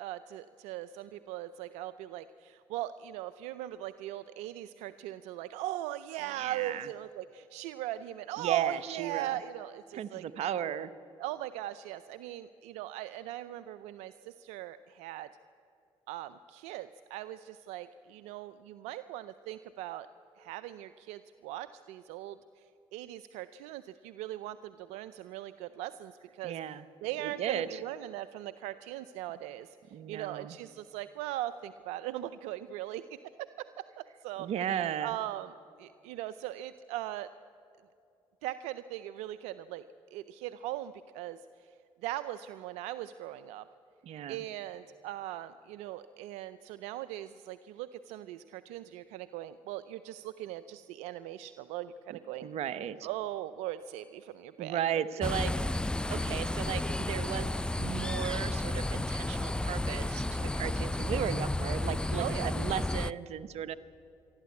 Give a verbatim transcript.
uh, to to some people, it's like I'll be like, well, you know, if you remember like the old eighties cartoons, are like, oh yeah, it's, you Yeah. know, it's like She-Ra and He-Man. Oh Yeah, She-Ra. yeah, you know, it's just Princess like, of Power. oh my gosh, yes. I mean, you know, I and I remember when my sister had um, kids, I was just like, you know, you might want to think about having your kids watch these old eighties cartoons if you really want them to learn some really good lessons because Yeah, they they aren't going to be did. learning that from the cartoons nowadays, you know. And No. she's just like, well, I'll think about it. I'm like going, really? So, Yeah. um, y- you know, so it, uh, that kind of thing, it really kind of like it hit home because that was from when I was growing up. Yeah. And um, you know, and so nowadays it's like you look at some of these cartoons and you're kind of going, well, you're just looking at just the animation alone, you're kind of going, Right. oh Lord save me from your bad Right, so, like okay, so, like, there was more sort of intentional purpose to the cartoons when we were younger, like like, Oh uh, yeah. lessons and sort of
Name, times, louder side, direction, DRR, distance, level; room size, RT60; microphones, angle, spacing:
voice 1, 0.0-10.2 11.2-15.3 16.1-20.1 20.4-22.7 22.9-26.6 27.0-29.8 30.1-34.5 35.0-35.5 35.8-37.3 38.4-39.9 40.1-41.4 42.0-43.6 44.3-52.5 53.0-55.0 62.1-62.5, right 13 dB, 90° right, 14 dB, 0.5 m, -39 dB
voice 2, 6.2-6.9 8.4-9.4 9.9-10.9 26.4-26.8 27.2-27.8 29.9-30.6 34.4-35.2 44.0-44.4 52.1-53.0 54.6-55.5 56.1-57.5 57.8-63.7, right 9 dB, 70° right, 14 dB, 0.9 m, -35 dB
sound 1, 55.2-63.1, left 1 dB, 10° left, 0.5 m, -32 dB
26.5 x 12.0 x 9.5 m, 2.7 s
supercardioid pair, 65°, 11 cm